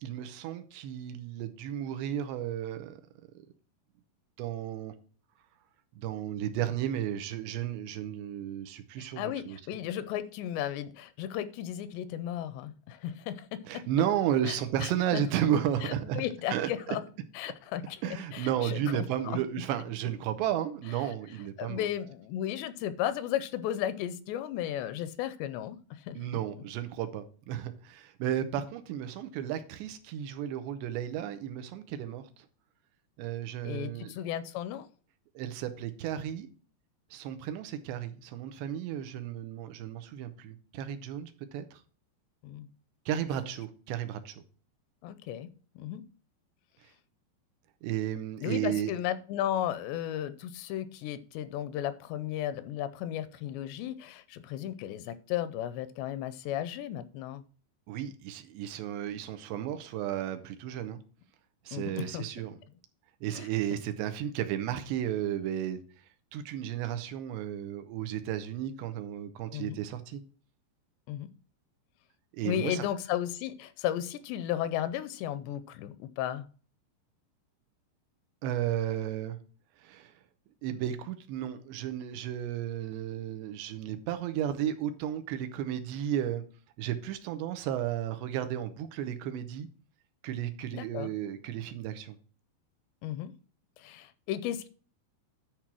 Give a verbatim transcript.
Il me semble qu'il a dû mourir euh, dans, dans les derniers, mais je, je ne je ne suis plus sûr Ah du oui, tout. oui, je croyais que tu m'avais je croyais que tu disais qu'il était mort. Non, heu, son personnage était mort. Oui, d'accord. OK, Non, je lui n'est pas m comprends. le enfin, je ne crois pas, hein. Non, il n'est pas mort. Mais oui, je ne sais pas, c'est pour ça que je te pose la question, mais heu, j'espère que non. Non, je ne crois pas. Mais par contre, il me semble que l'actrice qui jouait le rôle de Leila, il me semble qu'elle est morte. Heu, Et tu te je souviens de son nom? Elle s'appelait Carrie, son prénom c'est Carrie, son nom de famille, heu, je ne me m'en je ne m'en souviens plus. Carrie Jones peut-être? Mmh. Carrie Bradshaw, Carrie Bradshaw. OK. Mmh mh. Et mmh Oui, parce que et maintenant, heu, tous ceux qui étaient donc de la première de la première trilogie, je présume que les acteurs doivent être quand même assez âgés maintenant? oui, ils s ils se ils sont soit morts, soit plus tout jeunes, hein. Mmh C'est c'est sûr. Et c et c'était un film qui avait marqué, heu, beh, toute une génération, heu, aux États-Unis quand on quand il Mmh était mh. sorti. Mmh mh. Et Oui moi et ça donc ça aussi ça aussi tu le regardais aussi en boucle ou pas? Heu et beh, écoute, non, je ne je je ne l'ai pas regardé autant que les comédies, heu, j'ai plus tendance à regarder en boucle les comédies que les que les, D'accord. heu, que les films d'action. Mmh mh. Et qu'est-ce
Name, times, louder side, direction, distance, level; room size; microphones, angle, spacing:
voice 1, 0.0-3.0 4.4-5.0 6.0-9.6 13.7-16.2 16.5-17.0 18.0-21.9 26.1-32.5 33.2-34.1 35.4-36.5 37.1-41.8 43.1-44.4 47.8-48.9 57.9-61.0 61.7-62.6 63.2-65.8 66.3-70.2 72.3-72.9 78.4-79.4 79.8-80.2 80.6-86.4 86.8-89.7 90.2-92.2, right 10 dB, 80° right, 2.9 m, -33 dB
voice 2, 9.0-13.8 14.5-15.2 15.8-17.0 17.4-18.0 18.3-19.1 21.6-26.2 33.6-34.9 42.4-42.7 45.0-45.5 45.8-46.1 48.4-57.4 61.7-62.3 63.3-63.5 69.5-69.8 71.1-71.3 72.4-76.5 90.7-91.1 93.0-93.3 93.8-94.7, left 11 dB, 80° left, 2.7 m, -35 dB
10.5 x 4.4 x 6.0 m
omnidirectional pair, 5.1 m